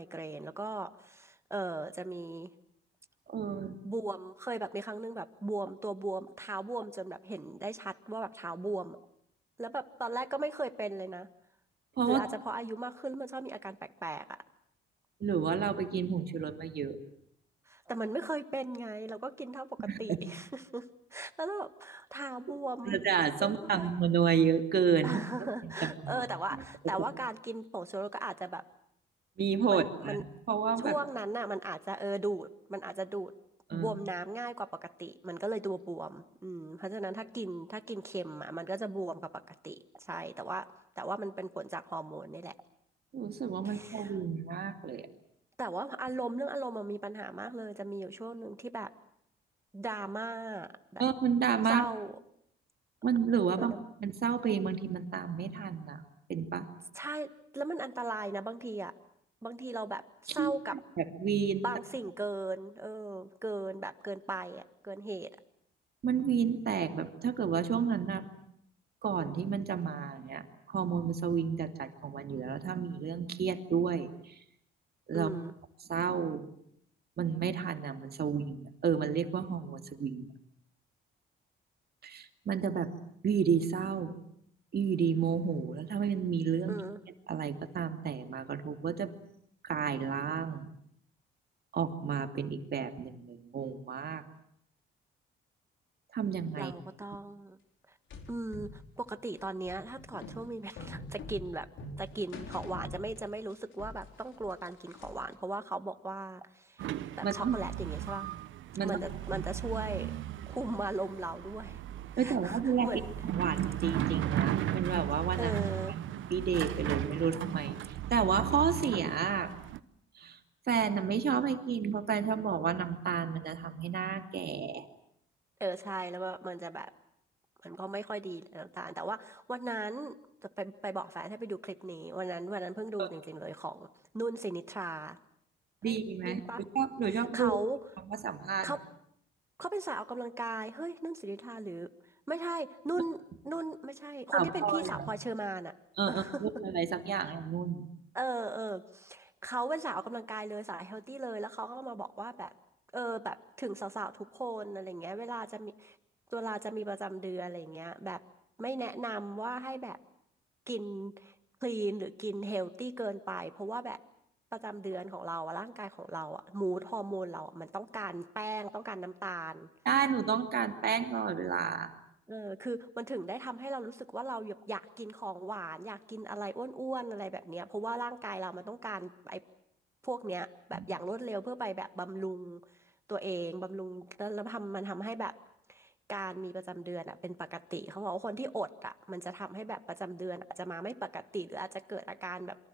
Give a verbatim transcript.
เกรนแล้วก็เอ่อจะมีบวมเคยแบบมีครั้งนึงแบบบวมตัวบวมเท้าบวมจนแบบเห็นได้ชัดว่าแบบเท้าบวมแล้วแบบตอนแรกก็ไม่เคยเป็นเลยนะเพราะหรือว่าอาจจะเพราะอายุมากขึ้นมันชอบมีอาการแปลกๆอ่ะหรือว่าเราไปกินผงชูรสมาเยอะแต่มันไม่เคยเป็นไงเราก็กินเท่าปกติแล้วแบบเท้าบวมกระดาษส้มตำมันนัวเยอะเกินเออแต่ว่าแต่ว่าการกินผงชูรสก็อาจจะแบบมีผลมันเพราะว่าช่วงนั้นน่ะมันอาจจะเออดูดมันอาจจะดูดบวมน้ำง่ายกว่าปกติมันก็เลยตัวบวมอืมเพราะฉะนั้นถ้ากินถ้ากินเค็มอ่ะมันก็จะบวมกว่าปกติใช่แต่ว่าแต่ว่ามันเป็นผลจากฮอร์โมนนี่แหละรู้สึกว่ามันสวิงมากเลยแต่ว่าอารมณ์เรื่องอารมณ์มันมีปัญหามากเลยจะมีอยู่ช่วงหนึ่งที่แบบดราม่าแบบมันดราม่าเศร้ามันหรือว่าบางมันเศร้าไปบางทีมันตามไม่ทันอ่ะเป็นปะใช่แล้วมันอันตรายนะบางทีอ่ะบางทีเราแบบเศร้ากับแบบวีนบางสิ่งเกินเออเกินแบบเกินไปอ่ะเกินเหตุอ่ะมันวีนแตกแบบถ้าเกิดว่าช่วงนั้นนะก่อนที่มันจะมาเนี่ยฮอร์โมนมันสวิงจัดๆของมันอยู่แล้วถ้ามีเรื่องเครียดด้วยเราเศร้ามันไม่ทันอ่ะมันสวิงเออมันเรียกว่าฮอร์โมนสวิงมันจะแบบวีดีเศร้าวีดีโมโหแล้วถ้ามันมีเรื่องอะไรก็ตามแต่มากระทบก็จะกลายร่างออกมาเป็นอีกแบบหนึ่งเลยงงมากทำยังไงเราก็ต้องอืมปกติตอนนี้ถ้าก่อนช่วงมีแบบจะกินแบบจะกินของหวานจะไม่จะไม่รู้สึกว่าแบบต้องกลัวการกินของหวานเพราะว่าเขาบอกว่าแบบช็อกโกแลตอย่างเงี้ยใช่ป่ะมันจะมันจะช่วยคุมอารมณ์เราด้วยไม่แต่ว่าดูแลกินของหวานจริงๆนะมันแบบว่าวันนั้นปีเดย์ไปเลยไม่รู้ทำไมแต่ว่าข้อเสียแฟนน่ะไม่ชอบให้กินเพราะแฟนชอบบอกว่าน้ำตาลมันจะทำให้หน้าแก่เออใช่แล้วว่ามันจะแบบมันก็ไม่ค่อยดีน้ำตาลแต่ว่าวันนั้นจะไปไปบอกแฟนให้ไปดูคลิปนี้วันนั้นวันนั้นเพิ่งดูจริงๆเลยของนุ่นสินิทราดีไหมหนูชอบหนูชอบเขาเขาสัมภาษณ์เขาเขาเป็นสายออกกำลังกายเฮ้ยนุ่นสินิทราหรือไม่ใช่นุ่นนุ่นไม่ใช่คนที่เป็นพี่สาวพลอยเชอร์มานอ่ะเออเออนุ่นอะไรสักอย่างนุ่นเออเออเขาเป็นสายออกกำลังกายเลยสายเฮลตี้เลยแล้วเขาก็มาบอกว่าแบบเออแบบถึงสาวๆทุกคนอะไรเงี้ยเวลาจะมีเวลาจะมีประจำเดือนอะไรเงี้ยแบบไม่แนะนำว่าให้แบบกินคลีนหรือกินเฮลตี้เกินไปเพราะว่าแบบประจำเดือนของเราร่างกายของเราอ่ะมูดฮอร์โมนเรามันต้องการแป้งต้องการน้ำตาลใช่หนูต้องการแป้งตลอดเวลาเออคือมันถึงได้ทำให้เรารู้สึกว่าเราอยากกินของหวานอยากกินอะไรอ้วนๆอะไรแบบเนี้ยเพราะว่าร่างกายเรามันต้องการไอ้พวกเนี้ยแบบอย่างรวดเร็วเพื่อไปแบบบำรุงตัวเองบำรุงแล้วทำมันทำให้แบบการมีประจำเดือนอ่ะเป็นปกติเขาบอกว่าคนที่อดอ่ะมันจะทำให้แบบประจำเดือนอาจจะมาไม่ปกติหรืออาจจะเกิดอาการแบบ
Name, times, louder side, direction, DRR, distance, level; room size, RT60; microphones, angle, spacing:
voice 1, 0.0-2.5 3.8-9.0 9.6-11.3 12.0-14.4 17.7-23.0 23.4-23.9 25.0-28.6 29.7-30.2 30.8-33.3 33.7-40.7 41.0-42.5 43.6-44.2 45.6-48.9 49.7-51.0 51.7-52.1 53.6-53.8 56.9-58.9 59.4-60.8 61.6-65.3 75.1-75.5 86.7-87.0 96.6-97.6 98.3-101.7 102.0-106.8 107.2-108.3 108.8-110.1 110.5-111.8 112.1-113.1 115.4-115.9 125.6-126.9 127.6-130.1 130.6-133.9 134.1-135.2 135.8-136.0 136.2-136.6 137.1-137.8 138.6-138.8 139.6-141.9 142.3-145.7 146.1-146.4 147.2-147.3 148.1-152.5 152.9-156.0 156.3-158.2 158.6-160.0 160.7-161.3 161.6-164.0 164.5-169.7 172.3-179.4 180.0-185.3 185.7-192.5, right 2 dB, 15° right, 11 dB, 1.6 m, -38 dB
voice 2, 3.3-3.8 12.0-12.2 15.2-17.0 19.8-20.0 22.9-26.2 29.4-30.9 33.7-33.9 43.1-45.1 51.0-51.8 53.0-53.7 54.0-56.0 56.3-56.7 60.3-60.5 61.0-61.7 66.0-68.3 69.0-74.3 75.1-75.3 75.9-76.5 77.2-80.3 82.0-82.9 83.2-84.2 84.7-86.8 87.3-89.1 89.6-90.7 91.7-94.2 96.1-96.7 107.2-107.5 108.8-109.0 109.3-109.4 112.2-112.9 113.2-115.5 115.9-116.0 116.3-119.5 120.2-120.4 120.7-124.8 133.0-133.1 135.8-136.4 136.7-137.6 138.1-138.7 144.3-145.1 146.0-147.9 169.8-171.9 180.7-180.8, right 7 dB, 50° right, 7 dB, 2.6 m, -31 dB
sound 1, 98.1-103.5 103.8-105.3, left 2 dB, 75° left, 4.4 m, -45 dB
sound 2, 106.8-119.8, right 12 dB, 80° right, 1.0 m, -36 dB
28.0 x 23.5 x 7.6 m, 0.70 s
cardioid pair, 90°, 20 cm